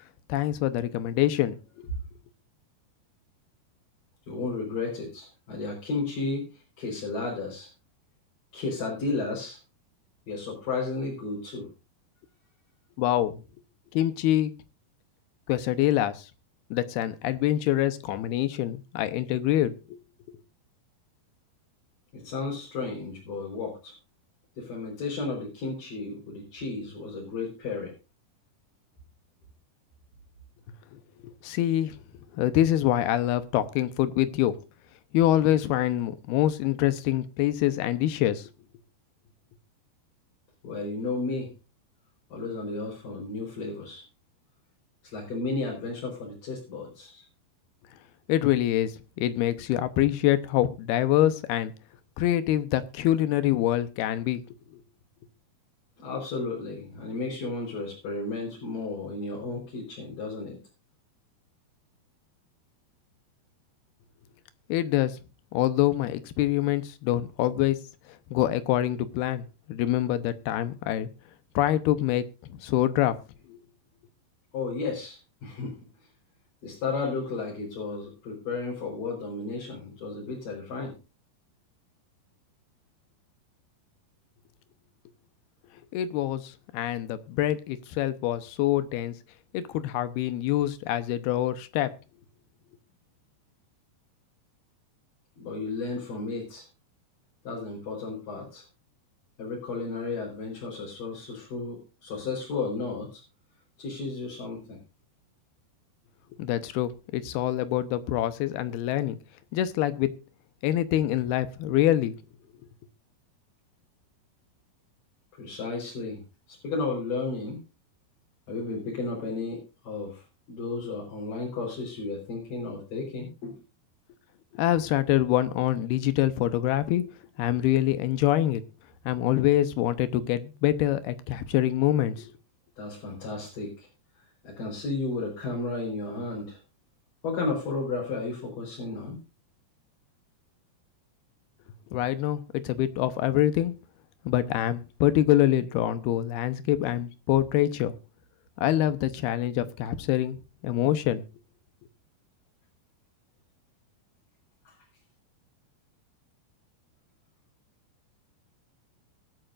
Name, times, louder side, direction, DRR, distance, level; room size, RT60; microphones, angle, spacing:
voice 1, 0.3-1.9 13.0-13.4 13.9-14.5 15.5-16.3 16.7-20.4 31.2-32.0 32.3-34.5 35.1-38.5 48.3-51.7 52.2-54.4 54.7-54.8 64.7-65.2 65.5-67.8 68.3-71.1 71.6-72.2 72.6-73.2 73.5-73.6 85.9-89.2 89.5-91.9 106.4-109.2 109.5-110.1 110.6-112.1 124.5-127.0 127.4-128.6 129.1-132.3 141.9-143.7 144.3-147.9 148.6-150.4 150.6-151.2, left 13 dB, 80° left, 13 dB, 2.8 m, -25 dB
voice 2, 4.3-7.7 8.5-9.6 10.3-11.7 22.1-24.0 24.6-27.9 40.6-41.5 42.3-44.1 45.0-47.3 56.0-60.6 74.5-75.7 76.6-80.9 95.4-96.7 97.4-98.7 99.4-103.2 103.8-104.8 115.4-116.2 116.5-117.6 118.5-123.6 132.8-133.9 134.2-136.6 137.2-139.2 154.7-154.8, left 3 dB, 55° left, -3 dB, 5.6 m, -33 dB
23.5 x 8.5 x 2.5 m, 0.30 s
omnidirectional pair, 4.8 m